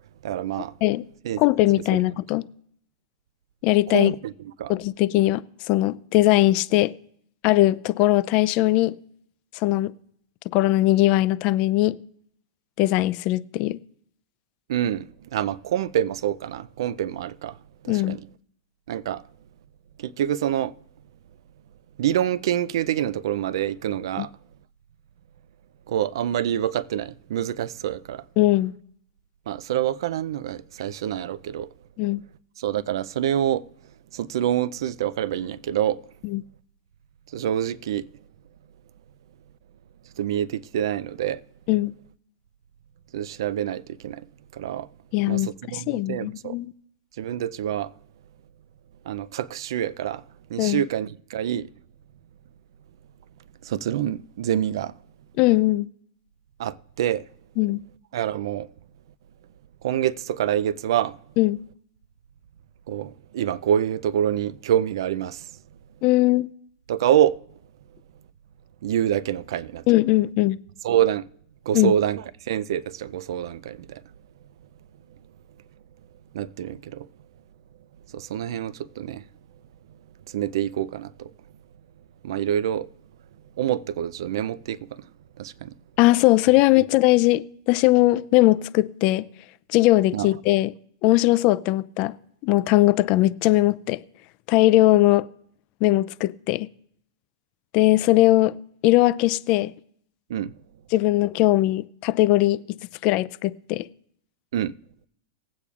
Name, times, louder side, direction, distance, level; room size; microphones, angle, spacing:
voice 1, 0.2-0.7 1.2-1.4 1.7-2.0 3.9-4.3 4.6-4.7 14.7-17.5 17.8-18.2 18.9-19.2 20.0-20.7 22.0-24.3 25.9-28.2 29.5-31.7 32.6-33.6 34.1-36.0 37.3-38.1 40.2-41.4 43.1-44.2 44.5-44.9 45.3-46.6 47.2-47.9 49.1-50.2 50.5-51.7 53.6-54.9 56.6-57.2 58.1-58.7 59.8-61.2 62.9-65.4 66.9-67.4 68.8-69.8 70.8-71.2 71.7-74.0 76.3-77.1 78.1-79.2 80.3-81.3 82.2-82.9 83.6-85.0 85.4-85.7 90.1-90.3 100.3-100.5 104.5-104.7, right 10 dB, 70° right, 0.4 m, -26 dB
voice 2, 1.4-2.5 3.6-4.1 4.7-5.4 5.7-6.9 7.4-9.0 9.6-9.9 10.5-12.0 12.8-13.8 17.9-18.2 24.2-24.3 28.4-28.7 32.0-32.2 36.2-36.4 41.7-41.9 45.1-46.7 50.6-50.8 55.4-55.9 57.6-57.8 61.4-61.6 66.0-66.5 69.9-70.6 71.7-71.9 86.0-89.3 89.7-90.7 91.0-92.1 92.4-94.0 94.5-95.3 95.8-96.7 97.7-98.6 98.8-99.7 100.9-102.8 103.0-103.9, left 17 dB, 40° left, 0.3 m, -20 dB
20.0 x 8.4 x 2.4 m
supercardioid pair, 145°, 3 cm